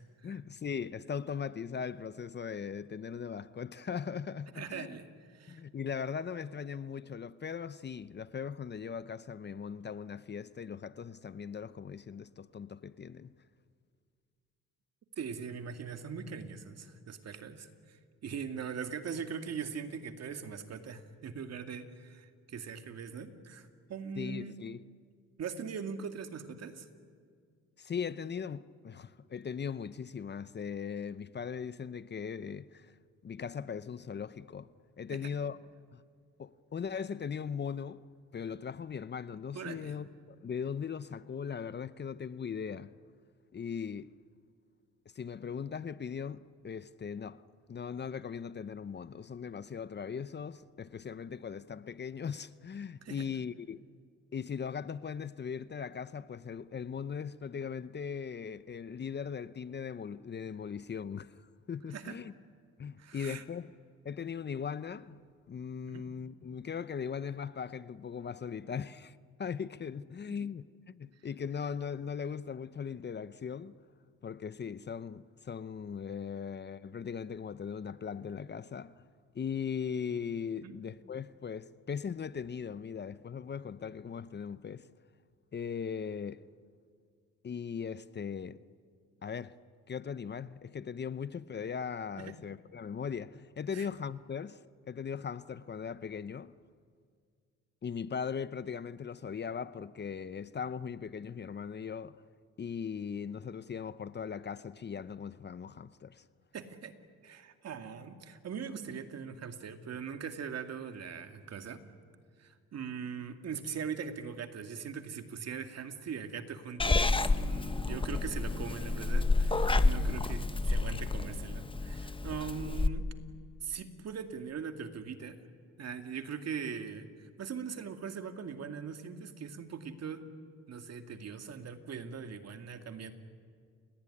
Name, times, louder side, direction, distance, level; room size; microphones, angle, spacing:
voice 1, 0.2-4.9 5.5-13.3 24.2-24.8 27.8-32.9 33.2-34.7 35.0-35.6 35.9-36.0 36.4-38.0 38.3-42.9 43.5-44.1 45.1-47.4 47.7-53.8 54.3-62.3 62.8-63.7 64.0-65.2 65.5-73.8 74.2-78.9 79.3-84.9 85.5-86.4 87.4-88.6 89.2-89.6 89.9-94.6 94.9-96.5 97.8-102.2 102.6-106.2, left 7 dB, 35° left, 0.8 m, -39 dB
voice 2, 4.6-5.1 5.3-5.6 15.2-24.5 25.4-26.9 35.1-35.2 39.5-40.0 53.0-53.2 61.9-62.1 63.0-63.4 65.9-66.0 80.6-80.8 92.2-92.3 93.7-93.9 106.5-106.9 107.2-111.8 112.4-117.1 117.4-123.1 123.6-125.4 125.8-130.2 130.7-133.1, right 6 dB, 55° right, 2.3 m, -41 dB
Purr / Meow, 116.8-122.9, left 3 dB, 15° left, 1.1 m, -29 dB
29.5 x 19.5 x 10.0 m
cardioid pair, 90°, 30 cm